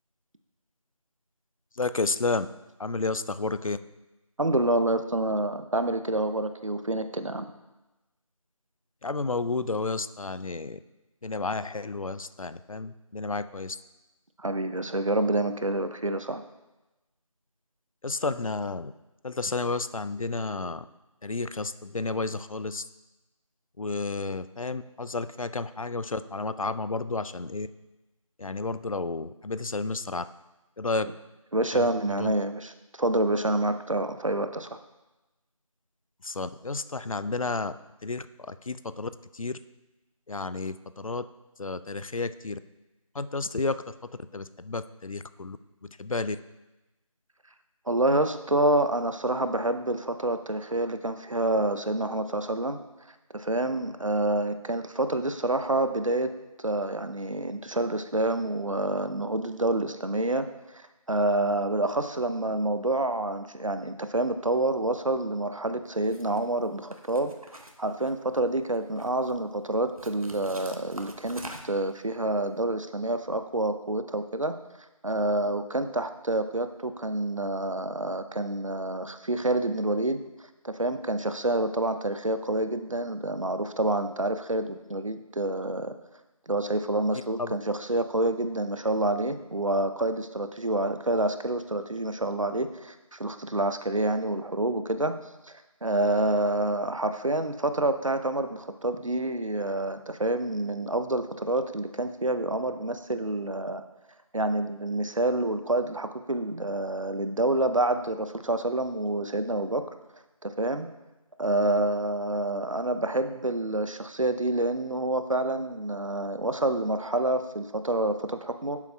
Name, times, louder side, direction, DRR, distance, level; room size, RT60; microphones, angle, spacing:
voice 1, 1.7-2.5 2.8-3.8 9.0-10.8 11.2-13.8 18.0-18.9 19.2-20.8 21.2-22.8 23.8-27.7 28.4-30.2 30.8-31.1 31.7-32.3 36.2-37.7 38.0-39.6 40.3-41.3 41.6-42.6 43.1-45.6 45.8-46.4 87.4-87.5, left 3 dB, 70° left, 13 dB, 0.4 m, -31 dB
voice 2, 4.4-7.5 14.4-16.4 31.5-32.7 33.0-34.8 47.9-52.8 53.3-56.3 56.6-67.3 67.8-74.5 75.0-80.2 80.6-85.9 86.5-95.1 95.5-103.8 104.3-109.8 110.4-110.9 111.4-118.8, right 1 dB, 65° right, 9 dB, 0.6 m, -28 dB
sound 1, 66.0-66.4 66.9-68.4 68.7-69.3 70.0-71.9, right 1 dB, 80° right, 1.0 m, -44 dB
11.0 x 7.0 x 2.3 m, 1.0 s
figure-of-eight pair, 175°, 18 cm